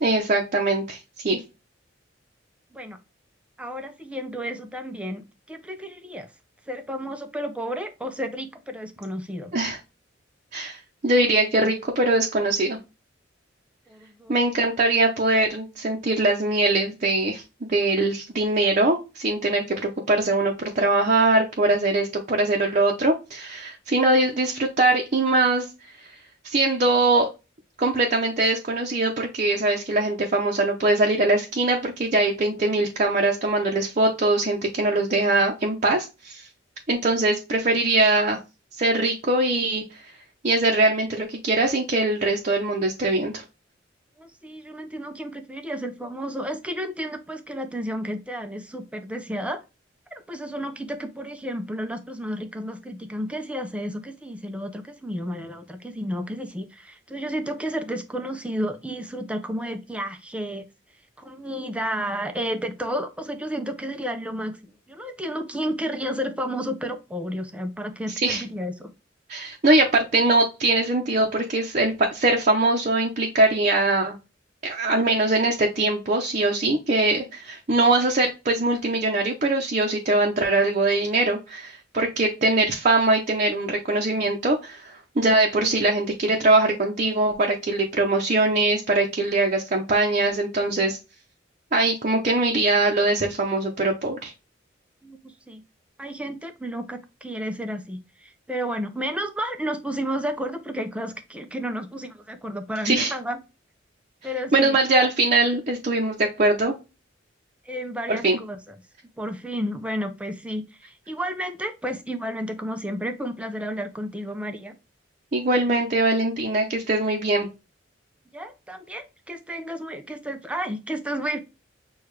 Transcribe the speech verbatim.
Exactamente, sí. Bueno, ahora siguiendo eso también, ¿qué preferirías? ¿Ser famoso pero pobre o ser rico pero desconocido? Yo diría que rico pero desconocido. Por Me dos. encantaría poder sentir las mieles de, del dinero sin tener que preocuparse uno por trabajar, por hacer esto, por hacer lo otro, sino di- disfrutar y más siendo completamente desconocido porque sabes que la gente famosa no puede salir a la esquina porque ya hay veinte mil cámaras tomándoles fotos, gente que no los deja en paz. Entonces preferiría ser rico y, y hacer realmente lo que quiera sin que el resto del mundo esté viendo. No, sí, yo no entiendo quién preferiría ser famoso. Es que yo entiendo pues que la atención que te dan es súper deseada, pero pues eso no quita que, por ejemplo, las personas ricas las critican que si hace eso, que si dice lo otro, que si mira mal a la otra, que si no, que si sí. Entonces yo siento que ser desconocido y disfrutar como de viajes, comida, eh, de todo, o sea, yo siento que sería lo máximo. Yo no entiendo quién querría ser famoso pero pobre, o sea, ¿para qué te Sí. serviría eso? No, y aparte no tiene sentido porque es el fa- ser famoso implicaría, al menos en este tiempo, sí o sí, que no vas a ser pues multimillonario, pero sí o sí te va a entrar algo de dinero, porque tener fama y tener un reconocimiento, ya de por sí la gente quiere trabajar contigo para que le promociones, para que le hagas campañas, entonces ahí como que no iría a lo de ser famoso, pero pobre. No, pues sí, hay gente loca que quiere ser así. Pero bueno, menos mal nos pusimos de acuerdo porque hay cosas que, que, que no nos pusimos de acuerdo para Sí, nada. Pero menos mal sí, ya al final estuvimos de acuerdo, en por varias fin. cosas. Por fin, bueno, pues sí. Igualmente, pues igualmente como siempre, fue un placer hablar contigo, María. Igualmente, Valentina, que estés muy bien. Ya, también, que estés muy, que estés, ay, que estés muy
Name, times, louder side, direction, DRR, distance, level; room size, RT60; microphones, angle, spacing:
voice 1, 0.0-1.4 9.5-9.8 10.5-12.8 14.3-17.4 17.7-25.7 26.4-27.3 27.8-36.5 36.9-38.4 38.8-39.8 40.4-43.4 68.2-68.4 69.3-74.2 74.6-91.0 91.7-94.3 102.8-103.1 104.5-106.7 108.1-108.4 115.3-117.5, right 2 dB, 40° right, 0 dB, 0.7 m, -22 dB
voice 2, 3.6-6.3 6.7-9.5 13.9-14.4 44.2-49.6 50.1-60.7 61.2-68.9 95.0-95.6 96.0-103.4 104.2-105.1 107.7-108.7 109.2-114.8 118.3-121.4, equal, 5° right, 7 dB, 0.4 m, -32 dB
6.5 x 2.4 x 3.1 m, 0.27 s
head